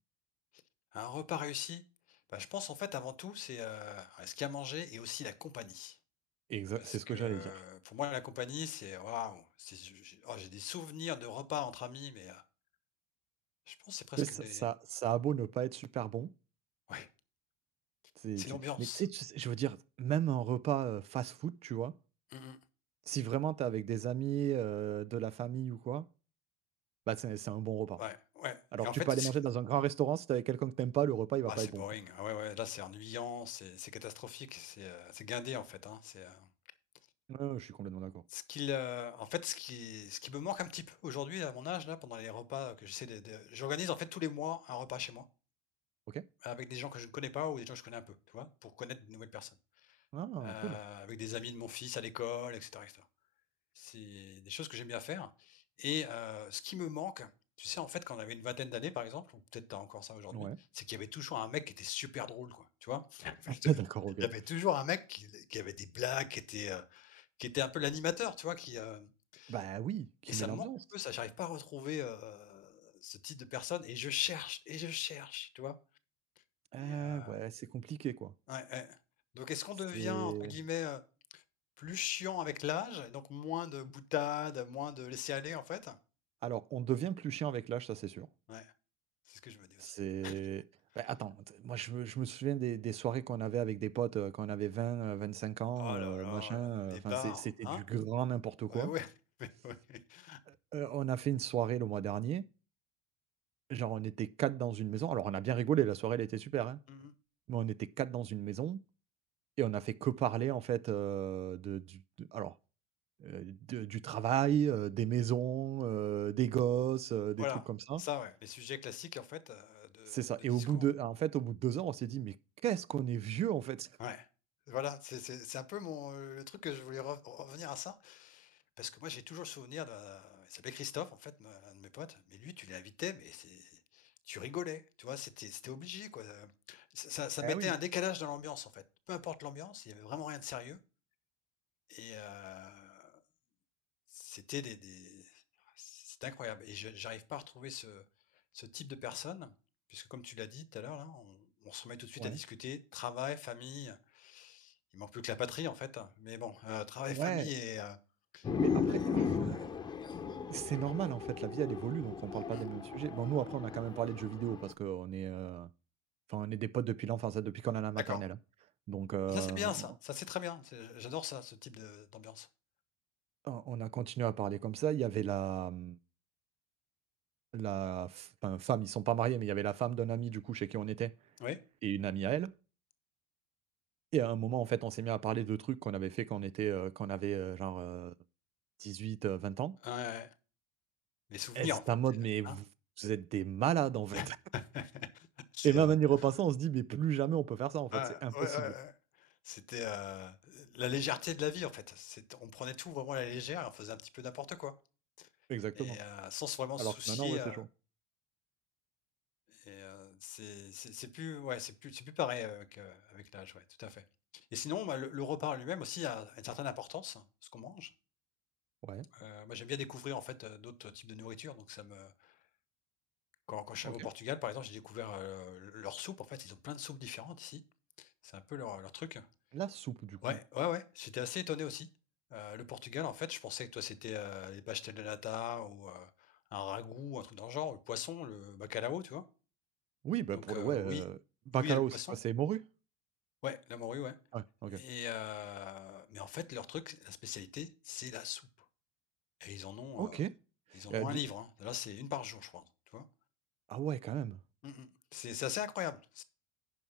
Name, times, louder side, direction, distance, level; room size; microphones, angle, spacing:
voice 1, 0.9-1.8 2.3-6.0 6.8-12.4 13.7-14.7 16.9-17.1 18.4-19.0 22.3-22.6 28.0-29.3 31.5-36.5 38.3-45.2 46.4-49.5 50.4-53.0 53.8-57.3 57.6-59.2 59.5-60.5 60.7-63.7 64.2-69.6 70.3-75.7 76.8-77.4 78.5-79.0 79.3-81.0 81.3-81.4 81.8-86.0 88.5-88.7 89.3-89.9 90.2-90.3 95.8-97.8 98.7-99.1 99.4-100.4 106.9-107.1 117.4-117.6 118.0-120.2 120.5-120.9 124.0-124.3 124.7-140.8 141.9-143.2 144.1-145.4 145.8-148.0 148.5-149.5 149.9-158.0 158.3-158.5 162.5-162.6 168.0-168.2 169.3-172.5 181.4-181.6 189.8-190.3 191.3-191.8 192.4-192.6 194.1-194.3 194.5-195.3 195.5-195.9 197.9-198.9 199.2-204.7 205.2-205.3 205.8-207.6 209.5-214.0 214.3-217.9 219.1-222.3 223.5-227.6 228.0-229.3 230.2-231.9 232.3-239.2 240.3-241.0 241.5-242.2 243.4-244.1 244.7-248.4 249.4-250.2 250.7-252.6 252.9-253.0 254.6-256.2, left 11 dB, 50° left, 1.1 m, -41 dB
voice 2, 6.5-7.6 14.2-16.3 18.2-21.9 23.1-26.1 27.1-28.0 28.7-31.8 37.3-38.2 46.1-46.2 50.1-50.8 60.3-60.6 63.6-64.3 69.5-70.8 76.7-78.3 79.9-80.5 86.4-88.3 89.8-90.6 91.0-98.9 100.5-102.5 103.7-106.8 107.5-108.8 109.6-112.5 113.2-118.0 120.1-122.4 122.6-123.9 137.4-137.7 152.2-152.4 157.1-157.5 158.6-159.7 160.5-165.7 166.3-168.4 168.9-169.7 173.4-176.0 177.5-181.1 181.8-182.5 184.1-188.1 188.8-189.7 191.6-192.6 193.0-194.4 195.6-198.7 205.5-206.0 206.8-207.7 218.8-219.1 223.8-224.1 229.5-230.2 240.0-241.2 241.5-242.0 242.2-242.6 244.3-244.8 250.0-250.3 250.7-251.2 253.7-254.4, right 11 dB, 40° right, 0.4 m, -34 dB
sound 1, 158.4-164.7, left 6 dB, 25° left, 0.9 m, -36 dB
11.0 x 4.7 x 5.7 m
cardioid pair, 130°, 17 cm